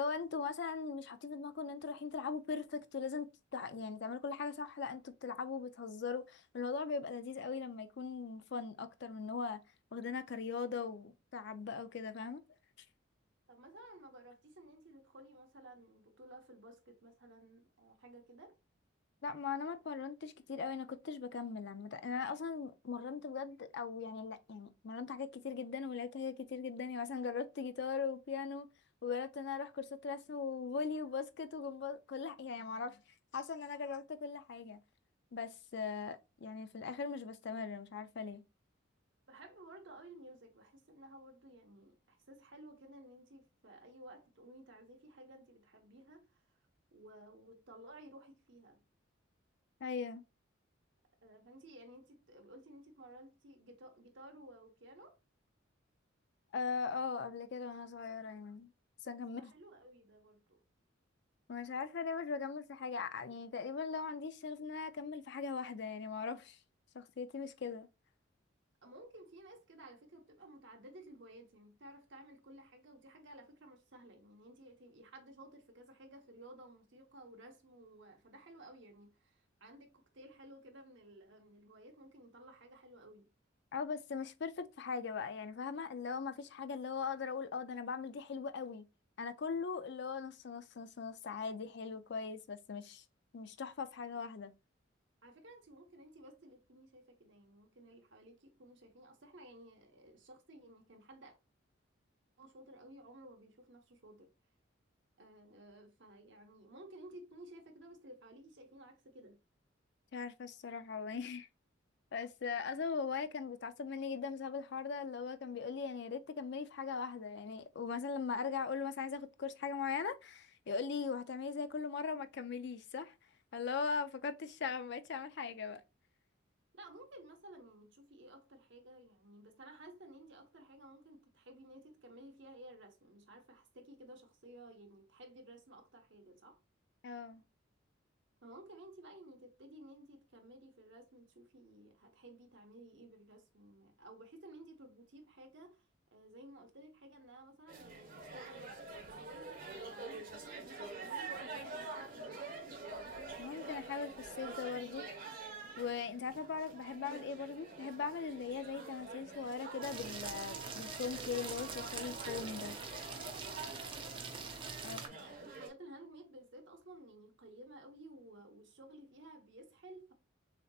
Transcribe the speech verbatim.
لو انتوا مثلا مش حاطين في دماغكم ان انتوا رايحين تلعبوا بيرفكت ولازم تتع... يعني تعملوا كل حاجه صح، لا انتوا بتلعبوا بتهزروا. الموضوع بيبقى لذيذ قوي لما يكون فن اكتر من ان هو واخدينها كرياضه وتعب بقى وكده، فاهمه؟ طب مثلا ما جربتيش ان انتي تدخلي مثلا بطولة في الباسكت مثلا أو حاجة كده؟ لا، ما انا ما اتمرنتش كتير قوي، انا كنتش بكمل عامه. انا اصلا اتمرنت بجد، او يعني لا يعني اتمرنت حاجات كتير جدا ولعبت حاجات كتير جدا. يعني مثلا جربت جيتار وبيانو، وجربت ان انا اروح كورسات رسم وفولي وباسكت وجمباز، كل حاجه يعني ما اعرفش. حاسه ان انا جربت كل حاجه، بس آه، يعني في الاخر مش بستمر، مش عارفه ليه. بحب برضه قوي الميوزك، بحس انها برضه يعني احساس حلو كده ان انتي في اي وقت تقومي تعزفي حاجة انتي بتحبيها و... وتطلعي روحك فيها. ايوه. آه، فانتي يعني انتي ت- قلتي ان انتي اتمرنتي جيتا- جيتار و- وبيانو. اه. آه، قبل كده وانا صغيره يعني، بس ما طب ده كملت. حلو قوي ده برضه. مش عارفه ليه مش بكمل في حاجه، يعني تقريبا لو عنديش شغف ان انا اكمل في حاجه واحده، يعني ما اعرفش، شخصيتي مش كده. ممكن في ناس كده على فكرة بتبقى متعددة الهوايات، يعني بتعرف تعمل كل حاجة، ودي حاجة على فكرة مش سهلة، يعني ان انتي تبقي حد شاطر في كذا حاجة، في رياضة وموسيقى ورسم و... فده حلو قوي يعني. عندك كوكتيل حلو كده من ال... من الهوايات، ممكن يطلع حاجة حلوة قوي. اه، بس مش بيرفكت في حاجه بقى، يعني فاهمه؟ اللي هو ما فيش حاجه اللي هو اقدر اقول اه ده انا بعمل دي حلوه قوي. انا كله اللي هو نص نص نص نص، عادي حلو كويس، بس مش مش تحفه في حاجه واحده. على فكرة انت ممكن انت بس اللي تكوني شايفة كده، يعني ممكن اللي حواليكي يكونوا شايفين، اصل احنا يعني الشخص يعني كان حد هو شاطر قوي عمره ما بيشوف نفسه شاطر. آه فيعني ممكن انت تكوني شايفة كده بس اللي حواليكي شايفين عكس كده. مش عارفه الصراحه والله. بس اصلا بابايا كان بيتعصب مني جدا بسبب الحوار ده، اللي هو كان بيقول لي يعني يا ريت تكملي في حاجه واحده يعني. ومثلا لما ارجع اقول له مثلا عايزه اخد كورس حاجه معينه، يقول لي وهتعملي زي كل مره ما تكمليش، صح؟ اللي هو فقدت الشغف، مبقتش اعمل حاجه بقى. لا ممكن مثلا يعني تشوفي ايه اكتر حاجة، يعني بس انا حاسة ان انت اكتر حاجة ممكن تحبي ان انت تكملي فيها هي الرسم، مش عارفة، حاساكي كده شخصية يعني بتحبي الرسم اكتر حاجة، صح؟ اه. فممكن انت بقى يعني تبتدي ان انت تكملي في الرسم، تشوفي هتحبي تعملي ايه بالرسم، او بحيث ان انت تربطيه بحاجة. آه، زي ما قلت لك حاجة انها مثلا يعني تستاهل تكملي فيها، او حاجة تستاهل تكملي فيها. ممكن احاول في الصيف ده برضه. وانت عارفه بعرف بحب اعمل ايه برضه؟ بحب اعمل اللي هي زي تماثيل صغيره كده بال بالفوم كده، اللي هو صغير الفوم ده. الحاجات الهاند ميد بالذات اصلا يعني قيمة قوي و- والشغل فيها بيسحل.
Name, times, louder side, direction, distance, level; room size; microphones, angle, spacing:
voice 1, 0.0-3.3 3.5-9.6 9.9-12.4 19.2-28.7 29.0-33.0 33.3-34.8 35.3-38.4 49.8-50.2 56.5-58.7 59.0-59.5 61.5-66.6 66.9-67.9 83.7-88.9 89.2-93.0 93.3-94.5 110.1-111.5 112.1-123.1 123.5-125.8 137.0-137.4 153.4-155.0 155.8-162.8 164.8-165.0, left 5 dB, 60° left, 0.4 m, -40 dB
voice 2, 13.5-18.6 39.3-46.4 46.9-48.8 51.2-55.2 59.2-60.6 68.8-83.3 95.2-101.4 102.4-104.3 105.2-109.4 126.7-136.6 138.4-152.5 163.6-170.1, right 1 dB, 65° right, 1.1 m, -55 dB
sound 1, 147.7-165.7, right 3 dB, 45° right, 1.3 m, -47 dB
sound 2, 159.8-165.1, right 5 dB, 25° right, 0.6 m, -44 dB
6.6 x 2.8 x 2.4 m
head